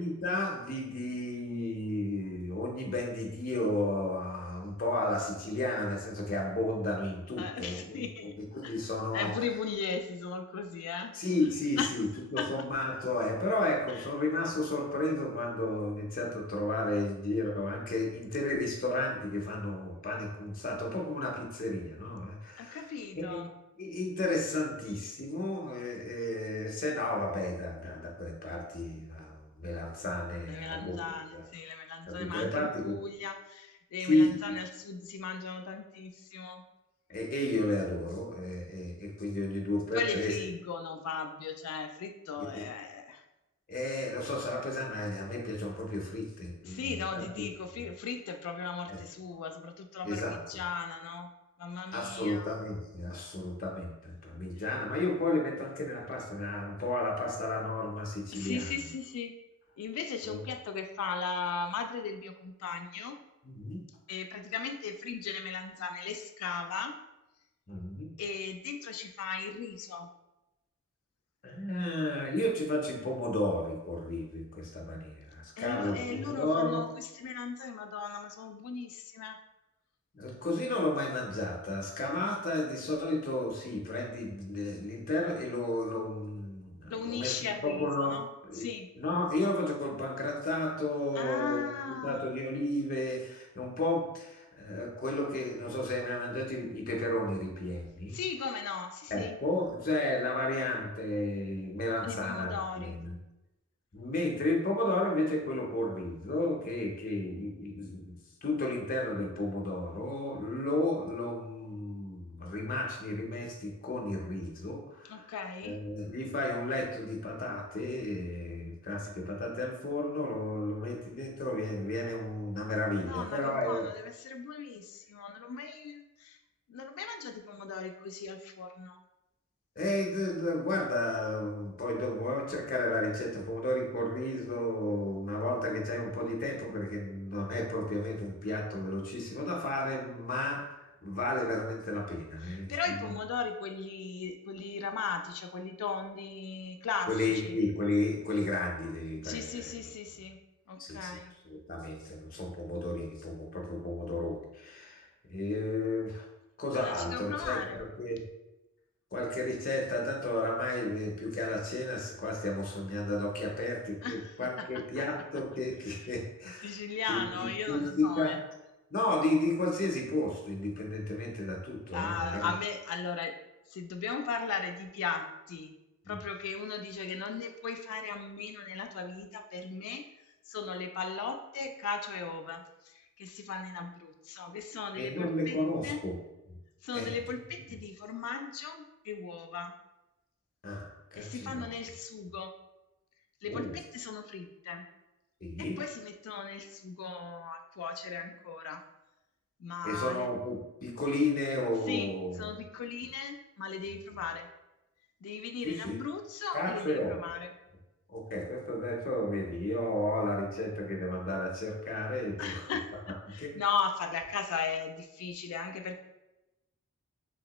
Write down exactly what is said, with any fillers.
Unità di di ogni ben di Dio, a un po' alla siciliana, nel senso che abbondano in Eh, tutto sì. e quindi Eh, pure i sono pugliesi sono così, eh. sì, sì, sì, tutto sommato è, però ecco, sono rimasto sorpreso quando ho iniziato a trovare in giro anche interi ristoranti che fanno pane incunzato, un po' come una pizzeria, no? Ho capito. E- Interessantissimo, e- e se no, vabbè, da, da- da quelle parti la Le melanzane melanzane, ovunque, sì, le da melanzane, ma tutte le anche in parti. Puglia le Sì, melanzane al sud si mangiano tantissimo. e, e io le adoro, e, e- e quindi ogni due Poi per le tre. friggono, Fabio, cioè fritto è... Eh, lo so, sarà pesante, ma a me piacciono proprio fritte, Sì, quindi no, ti infatti, dico, fri- fritto è proprio la morte eh, sua, soprattutto la esatto, parmigiana, no? Mamma mia. assolutamente, assolutamente, parmigiana, ma io poi le metto anche nella pasta, una- un po' alla pasta alla norma Sì, sì, siciliana. sì, sì. Invece c'è un piatto che fa la madre del mio compagno Mhm, e praticamente frigge le melanzane, le scava mhm. e dentro ci fa il riso. Ah, io ci faccio i pomodori col riso in questa maniera, E, scalo il e loro fanno pomodoro. queste melanzane, Madonna, ma sono buonissime. Così non l'ho mai mangiata. Scamata di solito sì, prendi l- l'intero e lo, lo, Lo lo unisci metti al proprio riso, no? no, Sì. no, io lo faccio col pangrattato, buttato Ah, di olive, un po' eh, quello che non so se hai mai mangiato i, i peperoni ripieni. sì, come no? Sì, sì, Ecco, c'è la variante con i melanzana pomodori. ripiena. Mentre il pomodoro invece è quello col riso, che, che il- il- tutto l'interno del pomodoro lo, lo mm, rimacini, rimesti con il riso, Ok. eh, gli fai un letto di patate, eh, classiche patate al forno, lo, lo metti dentro, viene, viene una meraviglia, Madonna, che però buono, è, deve essere buonissimo. Non ho mai, non ho mai mangiato i pomodori così al forno. E d- d- guarda, poi dopo vai a cercare la ricetta pomodori col riso una volta che c'hai un po' di tempo perché non è propriamente un piatto velocissimo da fare, ma vale veramente la pena. eh. Però i pomodori, quelli, quelli ramati, cioè quelli tondi Quelli, classici. sì, quelli, quelli grandi devi Sì, sì, sì, prendere. sì, sì. Ok. Sì, sì, assolutamente, non sono pomodorini, sono proprio pomodoroni. Eh, cosa Eh, ci devo altro? C'è provare. qualche, qualche ricetta? Tanto oramai eh, più che alla cena, s- qua stiamo sognando ad occhi aperti, que- qualche piatto che, che, che Siciliano, ti io non lo so, stuzzica. eh. No, di, di qualsiasi posto, indipendentemente da tutto, eh, Ah, a magari. me, allora, se dobbiamo parlare di piatti, proprio che uno dice che non ne puoi fare a meno nella tua vita, per me sono le pallotte, cacio e ova che si fanno in Abruzzo, che sono E delle non le polpette, conosco. sono delle Eh, polpette di formaggio e uova ah, e si fanno nel caccinolone. sugo. Le Uh, polpette sono fritte e poi sì. si mettono nel sugo a cuocere ancora. E Ma le- sono piccoline sì, sono o... piccoline, ma le devi provare. Devi venire Sì, in sì, Abruzzo e le cacio e devi uova. provare. Ok, questo adesso vedi, io ho la ricetta che devo andare a cercare e tu anche. No, a farle a casa è difficile, anche perché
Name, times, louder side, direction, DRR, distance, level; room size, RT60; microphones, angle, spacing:
voice 1, 0.0-8.1 8.4-9.3 11.1-22.8 23.1-23.4 23.8-31.4 32.1-32.9 34.1-34.6 37.1-40.3 42.4-42.6 43.7-47.5 47.7-47.8 48.9-49.0 50.0-50.4 51.9-58.7 60.2-60.4 63.4-63.8 67.7-68.1 71.4-76.8 80.1-88.2 88.4-88.7 88.9-98.2 99.1-103.2 103.9-108.1 108.4-115.3 115.6-123.9 129.8-142.7 143.0-143.1 147.1-149.8 150.8-151.1 151.4-156.3 156.6-158.2 159.1-166.6 167.1-168.3 168.9-172.5 176.0-176.2 185.0-186.2 186.5-186.6 186.9-187.1 190.6-191.6 193.5-193.8 195.4-195.8 199.8-202.5 205.6-206.0 206.5-207.2 208.1-212.7 213.4-213.5, left 2 dB, 40° left, 0 dB, 0.6 m, -33 dB
voice 2, 7.4-8.3 8.6-8.8 9.1-11.1 11.4-11.9 12.4-12.5 13.9-14.1 22.6-23.5 30.5-36.6 39.9-43.2 46.6-51.3 51.6-52.5 54.5-54.6 58.3-59.3 59.8-63.1 64.1-67.0 68.2-70.1 75.6-79.4 86.9-88.3 88.6-88.9 91.1-92.2 98.1-99.4 102.0-103.0 115.1-115.8 123.0-126.4 126.7-129.0 142.5-147.6 149.2-150.4 150.7-151.3 156.7-157.8 164.0-164.7 166.6-168.4 171.9-173.4 173.7-175.7 176.1-180.0 180.5-185.6 185.8-186.0 186.8-189.8 191.1-192.5 193.4-194.8 195.6-198.8 199.6-200.3 201.9-204.5 205.2-207.5 212.4-212.9 213.3-216.0, left 6 dB, 85° left, 6 dB, 0.3 m, -37 dB
3.0 x 2.8 x 2.9 m, 0.95 s
head